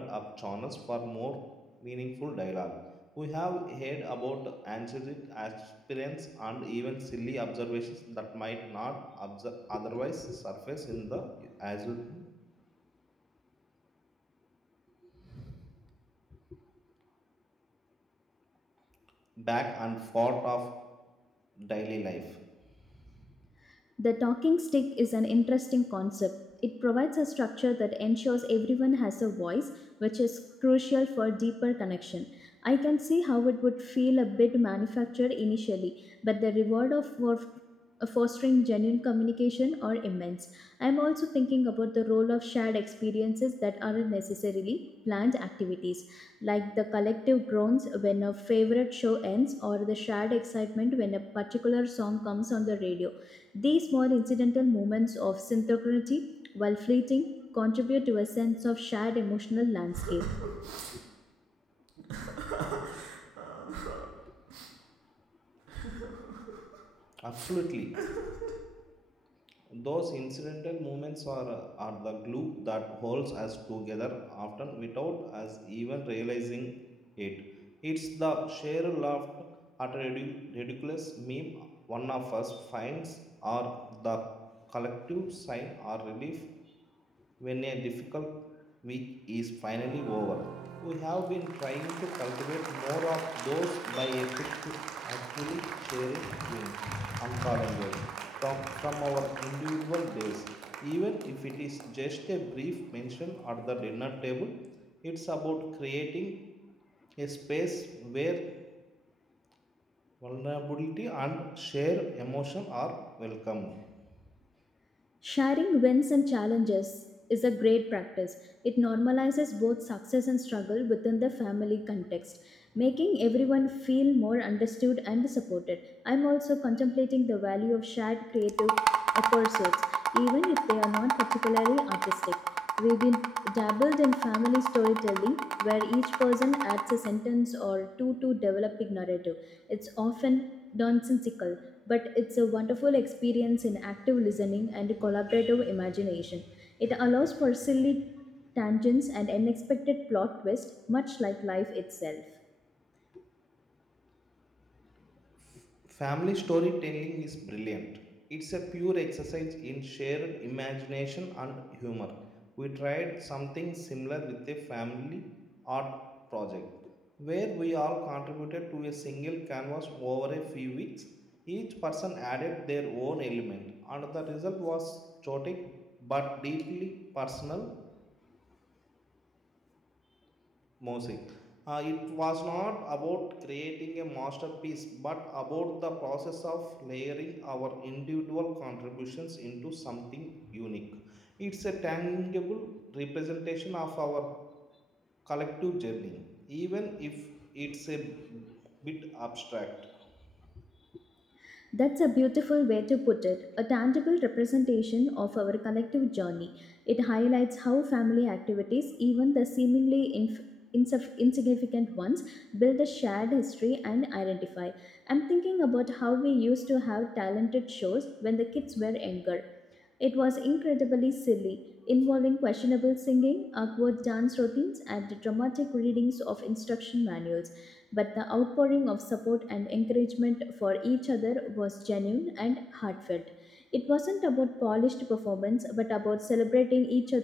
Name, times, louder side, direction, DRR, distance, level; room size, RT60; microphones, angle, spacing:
voice 1, 0.0-1.4 1.8-2.8 3.2-12.2 15.2-15.6 19.4-20.7 21.6-22.4 63.6-63.9 67.2-67.9 69.7-76.7 77.2-77.3 77.8-79.3 79.8-81.5 81.9-84.2 84.7-86.4 87.4-88.3 88.8-90.4 90.8-94.7 95.0-96.7 97.2-97.9 98.4-100.4 100.8-104.5 105.0-106.3 107.2-108.5 110.2-113.8 155.9-157.9 158.3-162.1 162.6-165.2 165.6-165.9 166.3-166.6 167.2-170.9 171.5-175.6 176.0-177.7 180.8-181.4 181.7-190.8 191.4-194.3 195.3-196.2 196.5-197.1 197.5-198.4 198.8-199.7, right 1 dB, 5° right, 4 dB, 1.7 m, -35 dB
voice 2, 23.6-26.3 26.6-37.5 38.0-44.8 45.1-56.2 56.5-57.3 57.5-60.2 93.9-94.6 96.3-96.5 96.8-97.6 115.2-116.9 117.3-125.8 126.0-128.7 129.1-132.4 132.8-140.5 140.7-141.6 141.9-148.0 148.6-152.2 201.4-210.4 210.7-219.4 220.0-221.6 221.9-237.2, left 3 dB, 20° left, 10 dB, 0.4 m, -28 dB
sound 1, 59.9-61.0 61.9-64.1 64.5-64.7 65.7-66.8 67.3-67.5 67.9-68.6, right 5 dB, 90° right, 1.4 m, -38 dB
Applause, 89.7-104.1, right 8 dB, 65° right, 0.8 m, -42 dB
sound 2, 128.5-137.1, right 7 dB, 45° right, 0.5 m, -29 dB
10.5 x 6.3 x 6.8 m, 1.2 s
cardioid pair, 100°, 0 cm